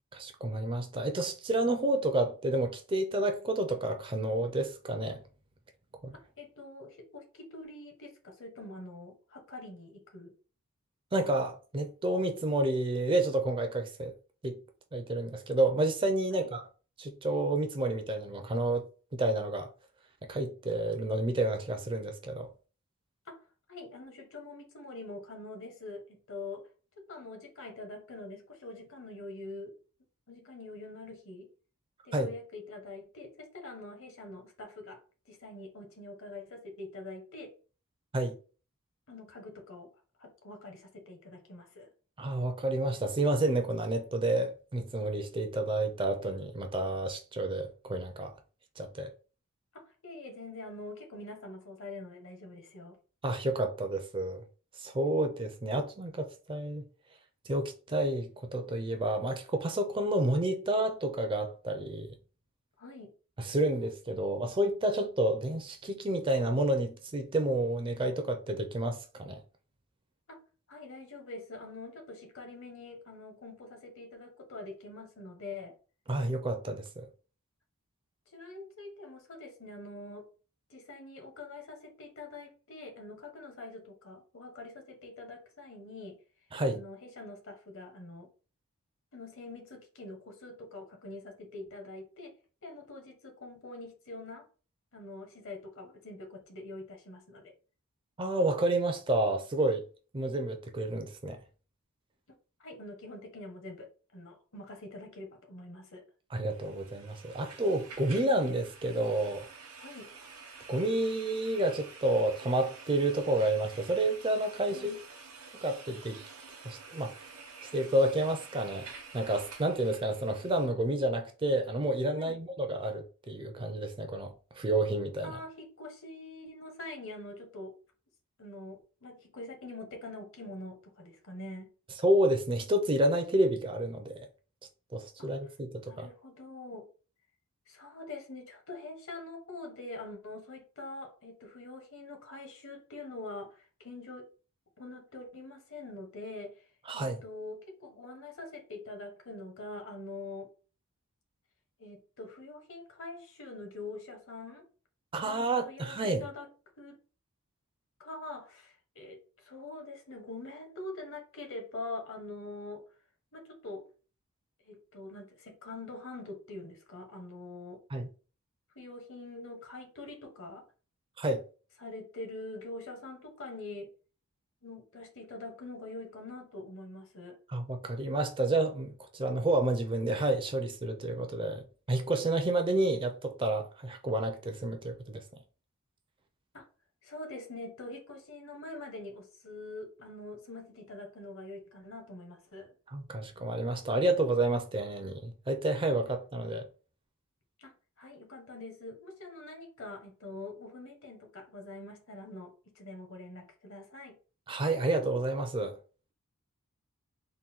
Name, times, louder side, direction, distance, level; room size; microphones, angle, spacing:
voice 1, 0.1-5.2 6.0-6.1 11.1-14.1 14.4-14.6 14.9-16.6 17.0-18.8 19.1-19.7 20.3-22.5 32.1-32.3 38.1-38.4 42.2-48.3 48.8-49.1 53.2-54.4 54.8-56.8 57.5-62.1 63.4-69.4 76.1-77.1 86.5-86.8 98.2-99.8 100.1-101.4 106.3-109.5 110.7-114.9 115.6-116.2 116.6-117.1 117.7-118.9 119.1-125.3 132.0-134.3 134.9-136.1 146.9-147.2 155.1-156.2 167.9-168.1 171.2-171.4 177.5-181.6 181.9-185.2 192.9-196.7 204.5-205.8, right 1 dB, 25° right, 0.4 m, -30 dB
voice 2, 6.1-10.3 16.3-16.5 23.3-26.7 27.0-29.7 30.3-31.5 32.0-35.0 35.3-37.5 39.1-39.9 40.2-41.9 49.7-53.0 62.8-63.1 70.3-70.4 70.7-75.7 78.3-80.3 80.7-86.2 86.7-88.3 89.1-92.3 92.6-94.5 94.9-97.5 102.6-106.0 109.8-110.1 114.7-115.0 122.1-122.4 125.2-127.7 128.4-131.7 135.2-135.3 135.9-136.9 137.7-144.3 144.8-146.6 146.9-150.5 151.8-154.6 155.2-156.5 156.8-157.0 158.0-162.8 163.3-163.9 164.6-167.8 168.7-170.6 171.8-173.9 174.6-177.4 186.5-186.7 187.0-192.7 197.6-204.2, left 2 dB, 60° left, 1.0 m, -44 dB
sound 1, 106.4-120.7, right 4 dB, 80° right, 0.9 m, -50 dB
3.8 x 2.2 x 4.3 m
head